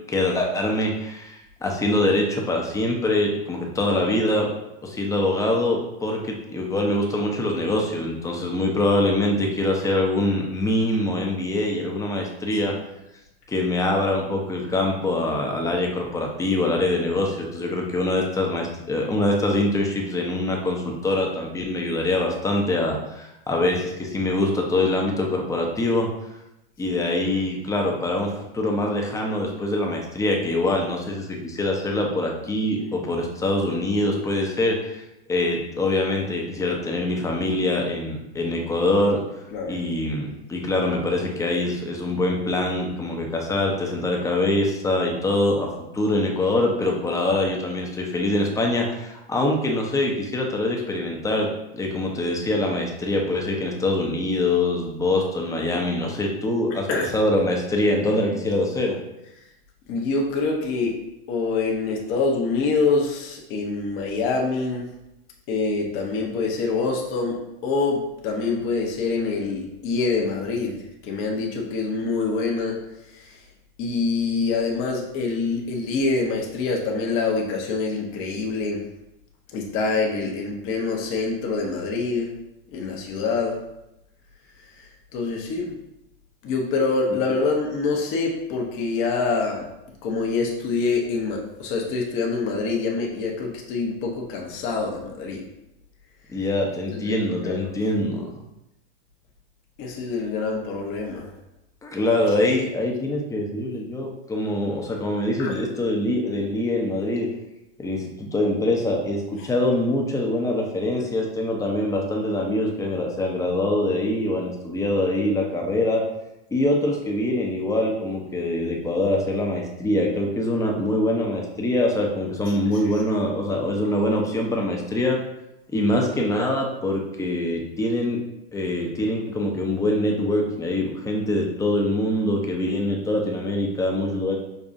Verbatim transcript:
quedarme haciendo derecho para siempre, como que toda la vida, o siendo abogado, porque igual me gustan mucho los negocios, entonces muy probablemente quiero hacer algún M I M o M B A y alguna maestría que me abra un poco el campo a, al área corporativa, al área de negocios. Entonces yo creo que una de estas, una de estas internships en una consultora también me ayudaría bastante a, a ver si es que sí me gusta todo el ámbito corporativo. Y de ahí, claro, para un futuro más lejano después de la maestría, que igual, no sé si quisiera hacerla por aquí o por Estados Unidos, puede ser. Eh, obviamente quisiera tener mi familia en, en Ecuador, claro. y, y claro, me parece que ahí es, es un buen plan, como que casarte, sentar la cabeza y todo a futuro en Ecuador, pero por ahora yo también estoy feliz en España. Aunque no sé, quisiera tal vez experimentar, eh, como te decía, la maestría, puede ser que en Estados Unidos, Boston, Miami, no sé, tú has pensado la maestría, ¿en dónde la quisieras hacer? Yo creo que o en Estados Unidos, en Miami, eh, también puede ser Boston, o también puede ser en el I E de Madrid, que me han dicho que es muy buena. Y además el, el I E de maestrías, también la ubicación es increíble. Está en el en pleno centro de Madrid, en la ciudad. Entonces sí, yo pero la verdad no sé, porque ya como ya estudié en, o sea, estoy estudiando en Madrid, ya me ya creo que estoy un poco cansado de Madrid. Ya te entiendo, te entiendo. Ese es el gran problema. Claro, ahí, ahí tienes que decidirle. Yo, como, o sea, como me dices esto del I E en Madrid, el Instituto de Empresa, he escuchado muchas buenas referencias, tengo también bastantes amigos que se han graduado de ahí o han estudiado ahí la carrera, y otros que vienen igual como que de Ecuador a hacer la maestría. Creo que es una muy buena maestría, o sea, como que son muy buenos, o sea, es una buena opción para maestría, y más que nada porque tienen, eh, tienen como que un buen networking, hay gente de todo el mundo que viene, de toda Latinoamérica, muchos lugares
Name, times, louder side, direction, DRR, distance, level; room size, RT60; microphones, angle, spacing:
voice 1, 0.1-4.5 4.8-12.7 13.5-26.1 26.8-39.2 39.7-45.7 45.9-59.0 87.1-87.2 96.3-98.3 101.8-107.3 107.8-116.0 116.5-125.2 125.7-128.2 128.5-134.4, left 1 dB, 10° left, 1 dB, 0.6 m, -24 dB
voice 2, 59.9-61.0 61.3-64.9 65.5-67.4 67.6-70.7 71.0-72.8 73.1-73.4 73.8-78.8 79.5-82.3 82.7-83.6 84.8-85.7 86.4-89.6 90.0-95.4 96.9-97.7 99.8-101.3 105.4-105.6, left 4 dB, 45° left, 0 dB, 0.8 m, -25 dB
5.3 x 2.3 x 2.6 m, 0.90 s
hypercardioid pair, 110°, 30 cm